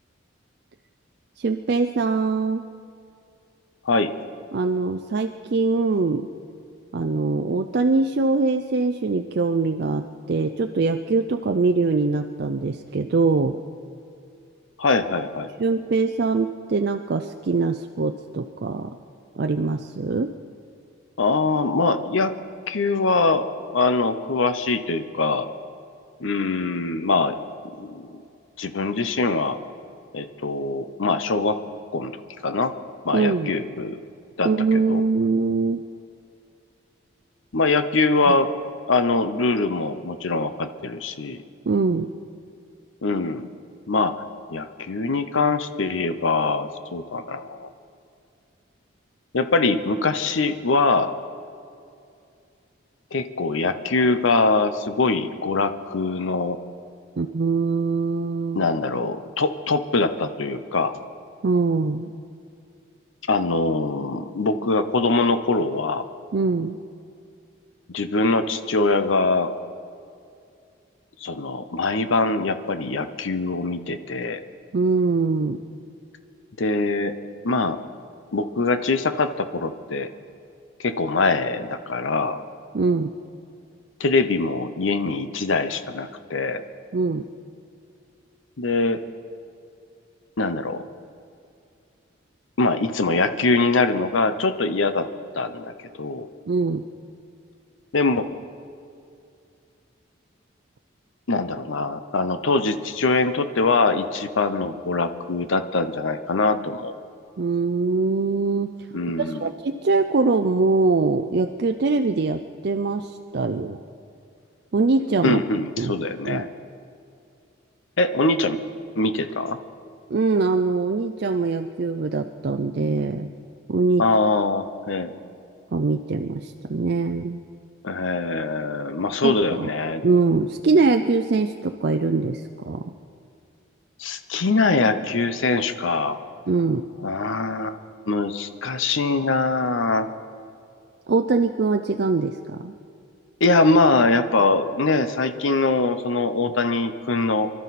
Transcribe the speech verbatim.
俊平さん、はい。あの、最近、あの、大谷翔平選手に興味があって、ちょっと野球とか見るようになったんですけど、はいはいはい。俊平さんってなんか好きなスポーツとかあります？ああ、まあ、野球は、あの、詳しいというか、うーん、まあ、自分自身は、えっと、まあ、小学校の時かな。まあ、野うん。球部だうーったけど、ん。まあ、野球は、あの、ルールももちろんわかってるし、うん。うん。まあ、野球に関して言えば、そうだな。やっぱり昔は、結構野球がすごい娯楽の、うーん。なんだろう、ト、トップだったというか、うん。あの、僕が子供の頃は、うん。自分の父親が、その、毎晩やっぱり野球を見てて、うん。で、まあ、僕が小さかった頃って結構前だから、うん。テレビも家にいちだいしかなくて、うん。で、なんだろう、まあ、いつも野球になるのがちょっと嫌だったんだけど、うん。でも、なんだろうな、あの、当時父親にとっては一番の娯楽だったんじゃないかなと思うーん。う。う私はん。ちっちゃい頃も野球テレビでやってましたよ。お兄ちゃんもうんうん、そうだよね。え、お兄ちゃん見てた？あうん、あの、お兄ちゃんも野球部だったんで、お兄ちあー、え、ゃんが見てましたね。えーまあそうだよね。うん、好きな野球選手とかいるんですか？好きな野球選手か。うん。ああ、難しいな。大谷君は違うんですか？いや、まあ、やっぱね、最近のその大谷君の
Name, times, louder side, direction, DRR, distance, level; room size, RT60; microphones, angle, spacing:
voice 1, 1.4-2.7 4.5-6.3 6.9-13.6 15.6-19.0 19.4-20.3 33.1-33.5 34.4-35.8 38.3-38.4 41.7-42.1 57.2-58.7 61.4-62.1 66.3-66.8 74.7-75.6 82.7-83.1 86.9-87.2 96.5-96.8 107.4-108.7 109.2-113.8 114.7-115.4 115.8-115.9 116.2-116.5 120.1-123.3 123.7-124.1 125.7-127.4 129.2-129.7 130.0-132.8 136.5-136.8 141.1-142.7, right 3 dB, 55° right, 6 dB, 0.4 m, -22 dB
voice 2, 14.8-15.5 21.2-22.3 22.7-25.5 26.2-27.4 27.8-28.2 28.6-29.6 30.1-31.6 31.9-32.1 32.4-32.7 33.0-34.0 34.4-35.0 37.5-38.5 38.9-41.4 43.0-43.5 43.9-44.2 44.5-47.7 49.3-51.1 53.1-56.6 58.5-60.9 63.3-66.0 67.9-69.5 71.2-74.4 76.6-77.1 77.4-77.8 78.3-80.1 80.8-82.4 84.0-86.6 88.6-89.0 90.4-90.8 92.6-95.1 95.4-95.7 96.0-96.3 97.9-98.3 101.3-106.9 108.9-109.5 115.2-116.5 118.0-118.6 119.0-119.6 124.0-125.1 127.8-130.0 134.0-136.2 137.0-137.8 138.0-140.1 143.4-147.5, left 3 dB, 75° left, 11 dB, 0.8 m, -23 dB
24.5 x 12.5 x 4.2 m, 2.4 s
head